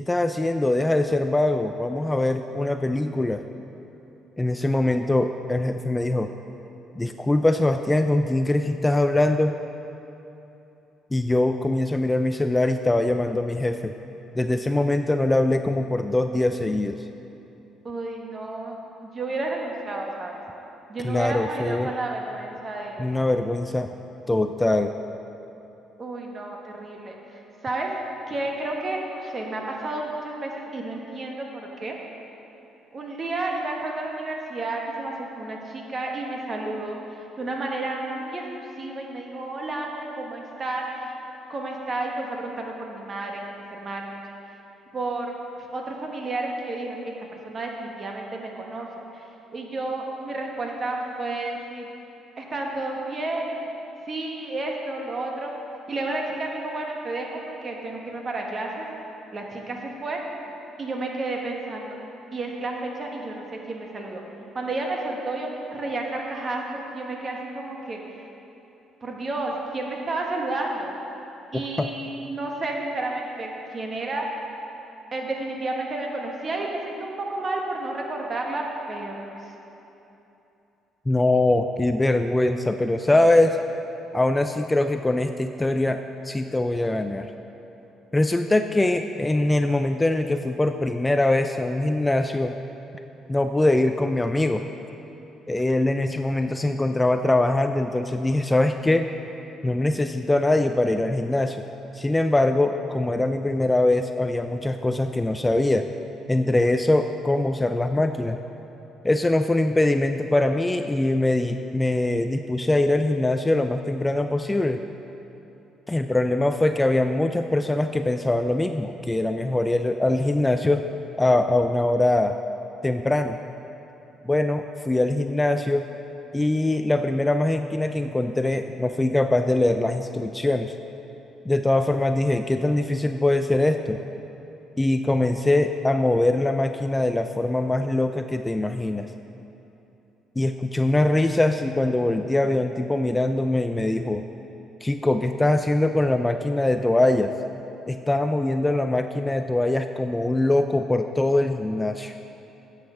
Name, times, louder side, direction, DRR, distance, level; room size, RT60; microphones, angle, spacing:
voice 1, 0.0-3.4 4.4-6.3 7.0-9.5 11.1-13.9 14.3-17.0 21.0-21.9 23.0-23.9 24.3-24.9 71.8-71.9 81.1-83.6 84.1-87.3 88.1-92.6 93.3-94.6 95.5-99.1 99.6-101.6 101.9-105.9 106.3-108.4 109.0-114.8 115.9-120.9 121.1-122.4 122.8-123.4 124.3-125.8 126.3-130.7 131.5-134.1 134.8-139.1 140.4-144.2 144.8-147.3 147.9-152.1, left 2 dB, 15° left, 7 dB, 0.3 m, -22 dB
voice 2, 17.8-20.4 20.9-23.1 26.0-27.9 28.3-31.9 32.9-37.0 37.4-41.1 41.5-44.2 44.9-47.1 47.4-49.2 49.5-51.9 52.4-53.7 54.1-55.5 55.9-58.9 59.3-60.2 60.8-62.0 62.3-64.2 64.5-68.0 69.0-71.0 71.5-74.3 75.1-79.2, right 2 dB, 40° right, 0 dB, 1.5 m, -31 dB
9.3 x 6.5 x 5.8 m, 3.0 s
cardioid pair, 80°, 0 cm